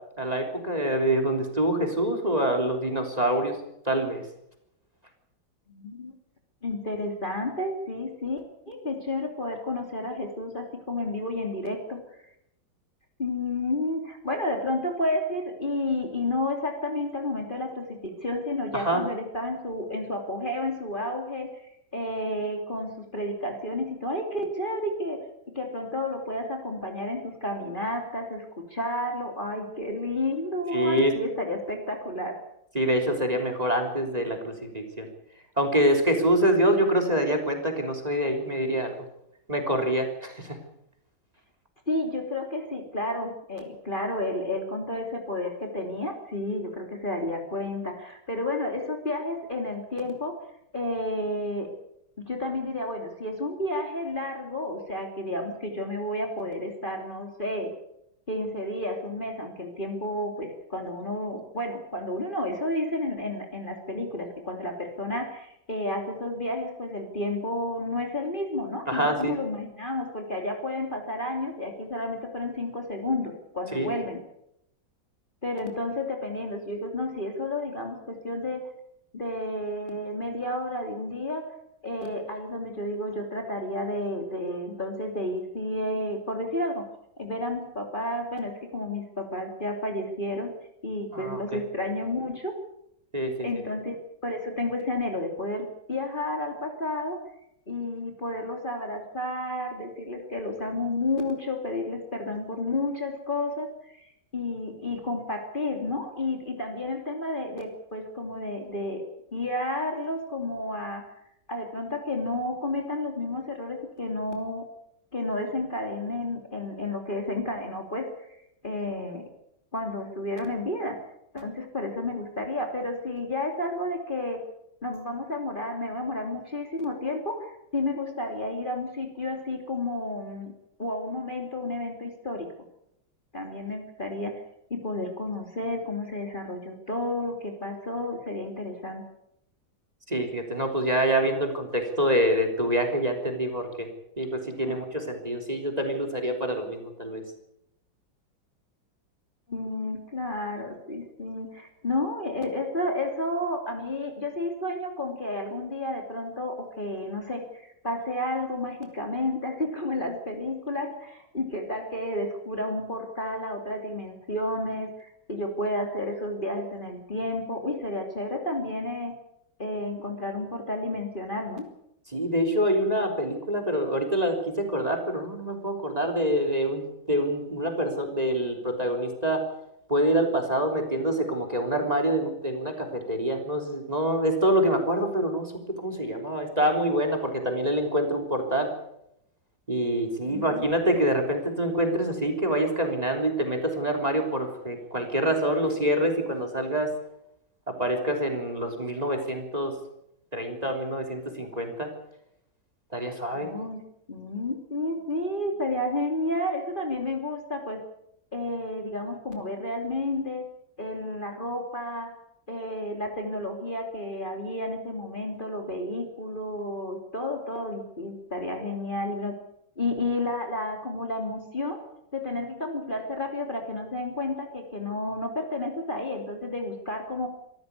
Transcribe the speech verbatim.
¿A la época de, de donde estuvo Jesús o a los dinosaurios? Tal vez. Interesante, sí, sí. Qué chévere poder conocer a Jesús así como en vivo y en directo. Mm, bueno, de pronto puedes ir y, y no exactamente al momento de la crucifixión, sino ya cuando él Ajá. estaba en su, en su apogeo, en su auge, eh, con sus predicaciones y todo. ¡Ay, qué chévere! Y que, y que de pronto lo puedas acompañar en sus caminatas, escucharlo. ¡Ay, qué lindo! ¡Ay, sí, Sí, estaría espectacular! sí, de hecho sería mejor antes de la crucifixión. Aunque es Jesús, es Dios, yo creo se daría cuenta que no soy de ahí, me diría, me corría. Sí, yo creo que sí, claro, eh, claro, él, él con todo ese poder que tenía, sí, yo creo que se daría cuenta. Pero bueno, esos viajes en el tiempo, eh, yo también diría, bueno, si es un viaje largo, o sea, que digamos que yo me voy a poder estar, no sé, quince días, un mes, aunque el tiempo, pues cuando uno, bueno, cuando uno no, eso dicen en, en- en las películas, que cuando la persona eh, hace esos viajes, pues el tiempo no es el mismo, ¿no? No es Ajá, como lo sí, imaginamos, porque allá pueden pasar años y aquí solamente fueron cinco segundos cuando sí, vuelven. Pero entonces, dependiendo, si dices, no, si es solo, digamos, cuestión de, de media hora, de un día, eh, ahí es donde yo digo, yo trataría de, de entonces de ir, sí, eh, por decir algo, eh, ver a mis papás, bueno, es que como mis papás ya fallecieron y pues ah, ok, los extraño mucho, sí, sí, sí. entonces por eso tengo ese anhelo de poder viajar al pasado y poderlos abrazar, decirles que los amo mucho, pedirles perdón por muchas cosas y, y compartir, ¿no? Y, y también el tema de, de, pues como de, de guiarlos como a, a de pronto a que no cometan los mismos errores y que no, que no desencadenen en, en lo que desencadenó pues eh, cuando estuvieron en vida. Entonces por eso me gustaría, pero si ya es algo de que nos vamos a demorar, me va a demorar muchísimo tiempo, sí me gustaría ir a un sitio así como, o a un momento, un evento histórico. También me gustaría y poder conocer cómo se desarrolló todo, qué pasó, sería interesante. Sí, fíjate, no, pues ya, ya viendo el contexto de, de tu viaje ya entendí por qué. Y pues sí tiene mucho sentido. Sí, yo también lo usaría para lo mismo, tal vez. Mm, claro, sí, sí. No, e- e- eso, eso, a mí, yo sí sueño con que algún día de pronto, o que, no sé, pase algo mágicamente, así como en las películas, y que tal que descubra un portal a otras dimensiones, y yo pueda hacer esos viajes en el tiempo. Uy, sería chévere también eh, eh, encontrar un portal dimensional, ¿no? Sí, de hecho hay una película, pero ahorita la quise acordar, pero no, no me puedo acordar de, de, un- de un- una persona, del protagonista puede ir al pasado metiéndose como que a un armario de, un- de una cafetería. No sé, no, es todo lo que me acuerdo, pero no supe cómo se llamaba. Estaba muy buena porque también él encuentra un portal. Y sí, imagínate que de repente tú encuentres así, que vayas caminando y te metas en un armario por eh, cualquier razón, lo cierres y cuando salgas aparezcas en los mil novecientos treinta o mil novecientos cincuenta. Estaría suave. Ay, sí, sí, sí, sería genial. Eso también me gusta, pues, eh, digamos, como ver realmente eh, la ropa, eh, la tecnología que había en ese momento, los vehículos, todo, todo, y, y estaría genial. Y, lo- y, y la, la, como la emoción de tener que camuflarse rápido para que no se den cuenta que, que no, no perteneces ahí, entonces de buscar como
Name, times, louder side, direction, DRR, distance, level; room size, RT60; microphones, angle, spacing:
voice 1, 0.2-3.6 3.9-4.2 18.7-19.1 30.7-31.2 32.8-35.1 35.6-38.9 39.5-40.6 68.9-69.3 73.7-73.9 91.1-91.6 93.1-93.3 140.1-143.9 144.2-147.2 172.1-179.4 179.9-188.7 189.7-196.9 197.7-199.7 200.3-201.9 202.9-203.5, right 1 dB, 20° right, 5 dB, 3.5 m, -26 dB
voice 2, 5.7-6.1 6.6-12.0 13.2-21.5 21.9-32.4 41.9-50.4 50.7-51.7 52.2-57.7 58.3-74.2 75.4-78.6 79.1-81.5 81.8-86.9 87.2-90.5 90.8-92.5 93.4-94.0 94.2-97.2 97.7-109.0 109.3-111.0 111.5-114.7 115.1-118.1 118.6-119.2 119.7-121.0 121.3-124.4 124.8-130.5 130.8-132.5 133.3-134.4 134.7-139.0 144.6-144.7 149.5-169.2 169.6-171.7 190.3-190.7 203.3-203.8 204.1-207.8 208.3-210.4 210.8-212.2 212.5-219.3 219.8-221.8 222.1-227.3, left 1 dB, 25° left, 2 dB, 3.1 m, -31 dB
26.0 x 14.0 x 8.3 m, 0.80 s
omnidirectional pair, 2.0 m